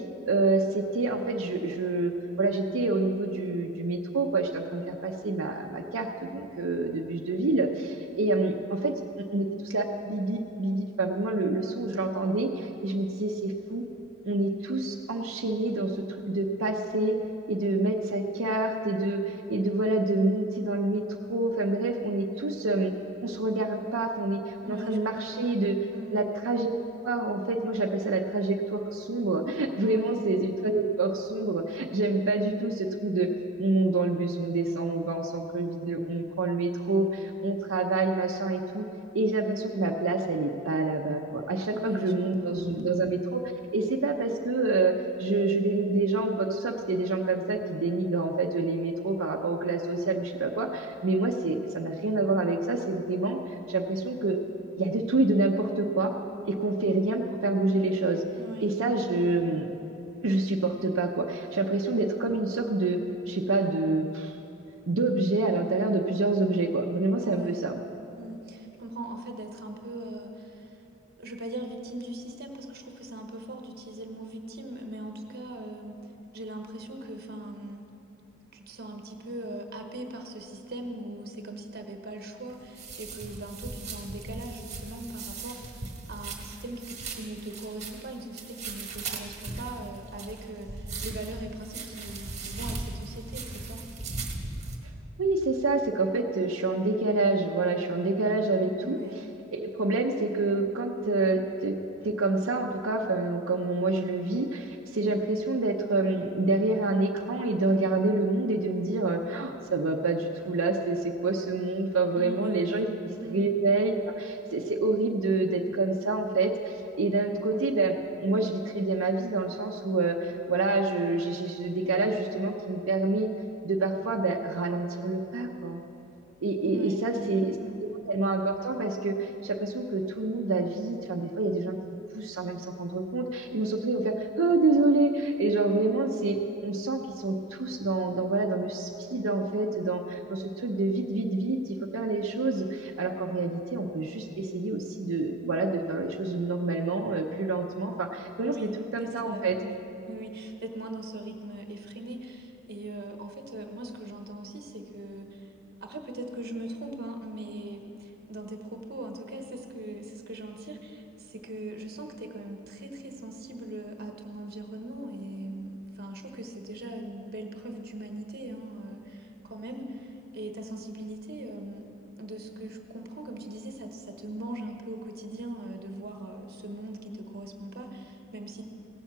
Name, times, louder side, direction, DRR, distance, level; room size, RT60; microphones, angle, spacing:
voice 1, 0.3-2.1 2.4-13.8 14.3-16.0 16.3-17.2 17.5-21.0 21.3-22.9 23.2-25.8 26.1-26.7 27.0-33.3 33.6-38.9 39.1-43.4 43.7-54.4 54.8-56.1 56.4-58.2 58.6-59.7 60.2-63.0 63.3-64.4 64.9-67.8 95.2-99.0 99.5-101.7 102.0-112.9 113.3-123.3 123.6-125.8 126.4-127.5 128.1-131.8 132.1-149.6, right 2 dB, 80° right, 2 dB, 0.7 m, -27 dB
voice 2, 24.6-25.6 25.9-26.3 29.8-30.2 41.7-42.1 42.5-43.0 58.4-58.7 67.2-67.6 68.2-70.7 71.2-76.0 76.3-77.8 78.5-93.8 98.8-99.2 112.2-112.8 113.2-113.5 126.6-127.9 148.4-149.8 150.1-155.5 155.8-171.9 172.2-178.6, right 1 dB, 50° right, 5 dB, 1.1 m, -40 dB
sound 1, 82.5-94.8, right 3 dB, 35° right, 1.5 m, -38 dB
17.0 x 7.3 x 6.9 m, 3.0 s
head